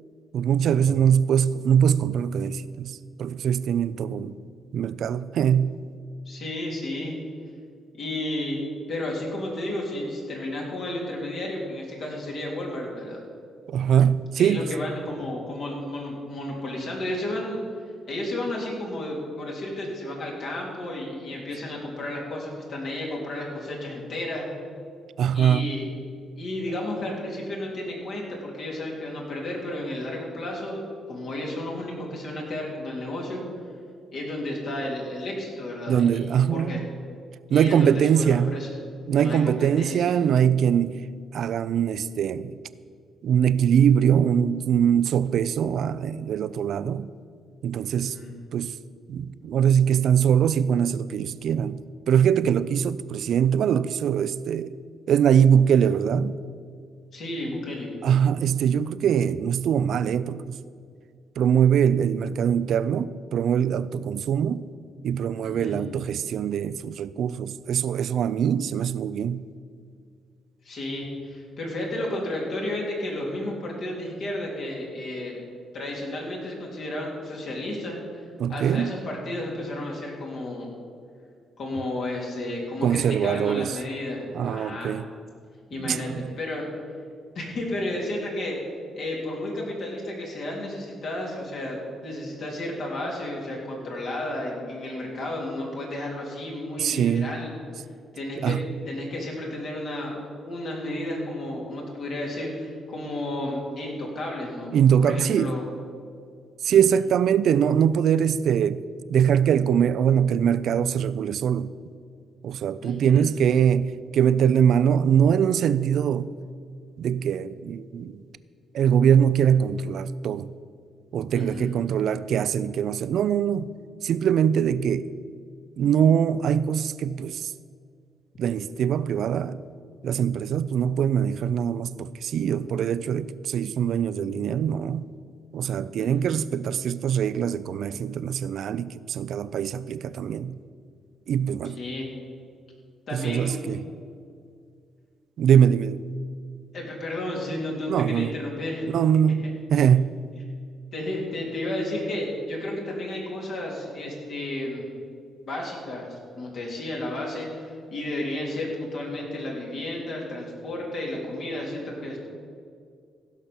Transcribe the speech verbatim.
pues muchas veces no, les puedes, no puedes comprar lo que necesitas, porque pues ellos tienen todo el mercado. Sí, sí. Y, pero así como te digo, si, si terminas con el intermediario, que en este caso sería Walmart, ¿verdad? Ajá, Que es sí, lo que pues, van como, como mono- monopolizando. Ellos se van, ellos se van así como, por decirte, se van al campo y, y empiezan a comprar las cosas que están ahí, a comprar las cosechas enteras. ajá, Y, y digamos que al principio no tiene cuenta porque ellos saben que van a perder, pero en el largo plazo, como ellos son los únicos que se van a quedar con el negocio, es donde está el, el éxito, ¿verdad? donde, Y ajá, porque, no hay y es donde sube la competencia, empresa. no hay No hay competencia, competencia. no hay quien haga un, este, un equilibrio, un, un sopeso ah, eh, del otro lado. Entonces, Ujú. pues, ahora sí que están solos y pueden hacer lo que ellos quieran. Pero fíjate que lo que hizo tu presidente, bueno, lo que hizo este, es Nayib Bukele, ¿verdad? Sí, Bukele. Ajá, este, yo creo que no estuvo mal, ¿eh? Porque pues, promueve el, el mercado interno, promueve el autoconsumo y promueve la Ujú. autogestión de sus recursos. Eso, eso a mí se me hace muy bien. Sí, pero fíjate lo contradictorio es de que los mismos partidos de izquierda que eh, tradicionalmente se consideraban socialistas, ¿Ok? hasta esos partidos empezaron a ser como, como, este, como criticar, ¿no? Las Conservadores. medidas. Ah, ok. Ajá, imagínate. Pero, pero yo siento que eh, por muy capitalista que seas, necesitas, o sea, necesitas cierta base, o sea, controlada en, en el mercado. No puedes dejarlo así muy Sí. liberal. Tenés que, Ah, tenés que siempre tener una, unas medidas como, ¿cómo te podría decir? Como intocables, ¿no? Por intocable. Sí, ejemplo, sí, exactamente. No, no poder este, dejar que el comer, bueno, que el mercado se regule solo. O sea, tú tienes ujú, que, que meterle mano, no en un sentido de que mm, el gobierno quiera controlar todo o tenga que ujú, controlar qué hacen y qué no hacen. No, no, no. Simplemente de que no hay cosas que pues la iniciativa privada, las empresas pues no pueden manejar nada más porque sí, o por el hecho de que pues, ellos son dueños del dinero, no. O sea, tienen que respetar ciertas reglas de comercio internacional y que pues en cada país se aplica también. Y pues bueno. sí. Eso es las También, que. Dime, dime. eh, pe- perdón, sí, no, no te No, quería no, interrumpir. no, no, no. Te, te- te iba a decir que yo creo que también hay cosas, este, básicas, como te decía, la base, y deberían ser puntualmente la vivienda, el transporte y la comida. Siento que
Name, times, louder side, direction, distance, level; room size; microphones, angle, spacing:
voice 1, 0.3-4.4 4.7-5.9 13.7-14.6 25.2-25.8 35.9-36.9 37.5-38.7 39.1-41.0 41.3-42.6 43.2-47.1 47.6-48.2 48.5-48.8 49.1-54.7 55.1-56.4 58.0-60.6 61.4-64.6 65.0-69.5 78.4-79.0 82.8-83.8 84.3-85.1 85.8-86.3 96.8-97.4 98.4-98.8 104.7-105.5 106.6-111.8 112.4-116.4 117.0-118.2 118.7-120.5 121.1-123.7 124.0-125.1 125.8-127.5 128.4-129.6 130.0-135.1 135.5-140.6 141.3-141.8 143.1-143.8 145.4-146.1 147.9-148.3 148.9-150.3, right 8 dB, 70° right, 0.4 m, -22 dB
voice 2, 6.3-7.2 8.0-8.6 8.9-13.2 14.4-17.6 18.1-24.5 25.3-25.9 26.4-30.8 31.1-33.4 34.1-36.2 36.5-36.8 37.5-38.7 39.2-40.2 48.0-48.3 57.1-57.9 65.4-65.8 70.6-75.4 75.7-80.7 81.6-84.9 85.7-86.1 86.4-86.7 87.4-88.6 88.9-97.5 98.1-98.6 98.9-104.7 105.0-105.6 112.8-113.3 121.3-121.7 136.0-136.4 141.8-142.1 143.1-143.6 146.7-148.9 149.4-149.5 150.9-154.9 155.5-156.1 156.4-162.2, left 1 dB, 60° left, 3.5 m, -32 dB
16.0 x 5.8 x 7.0 m
cardioid pair, 90°, 0 cm